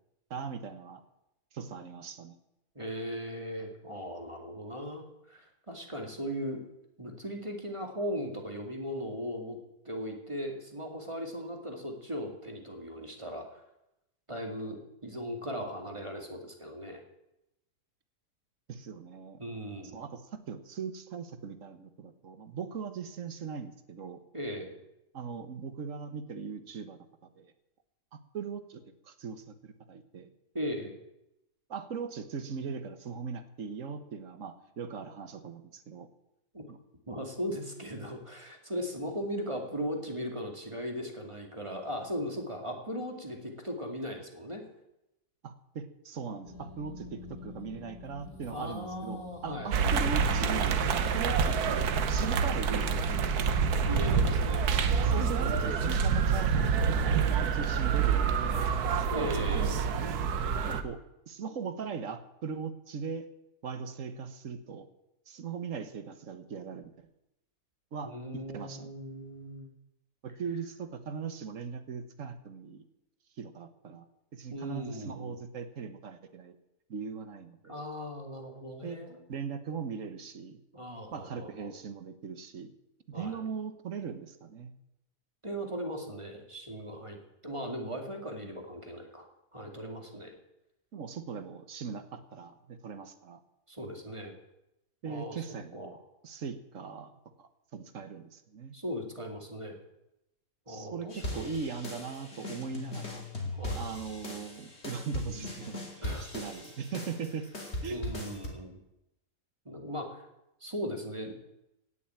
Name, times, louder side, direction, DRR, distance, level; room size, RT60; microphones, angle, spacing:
voice 1, 0.3-1.0 1.5-2.3 18.7-19.4 19.9-24.2 25.1-27.5 28.3-30.3 31.7-36.1 36.7-36.8 45.4-53.7 55.0-57.3 57.5-59.0 60.6-61.0 61.3-63.3 63.6-64.9 65.3-66.9 67.9-68.9 70.2-72.8 73.4-74.0 74.3-76.6 76.9-77.8 78.8-79.0 79.3-80.6 81.1-82.7 83.1-84.7 90.9-93.4 95.0-96.0 96.2-97.1 97.4-98.7 100.7-103.3 103.8-107.5 107.8-108.0, right 6 dB, 55° right, 10 dB, 1.5 m, -40 dB
voice 2, 2.7-6.6 7.0-9.6 9.9-13.6 14.3-17.0 19.4-20.0 24.3-24.8 30.5-31.0 36.5-36.6 37.1-44.7 48.5-49.7 53.8-54.7 59.1-59.8 68.0-69.7 74.5-75.4 77.6-79.2 80.7-81.7 83.1-83.4 85.4-87.2 87.4-89.3 89.5-90.3 93.7-94.3 95.0-95.4 95.7-96.0 98.7-99.8 100.7-101.5 103.5-103.9 106.0-106.3 107.9-108.8 109.7-110.2 110.6-111.4, equal, 20° right, 2 dB, 2.4 m, -38 dB
sound 1, 46.4-52.1, left 4 dB, 65° left, 3.0 m, -46 dB
sound 2, 49.7-60.8, right 6 dB, 80° right, 1.5 m, -27 dB
sound 3, 101.1-108.5, left 1 dB, 40° left, 3.1 m, -39 dB
17.5 x 7.0 x 8.9 m, 0.89 s
omnidirectional pair, 1.7 m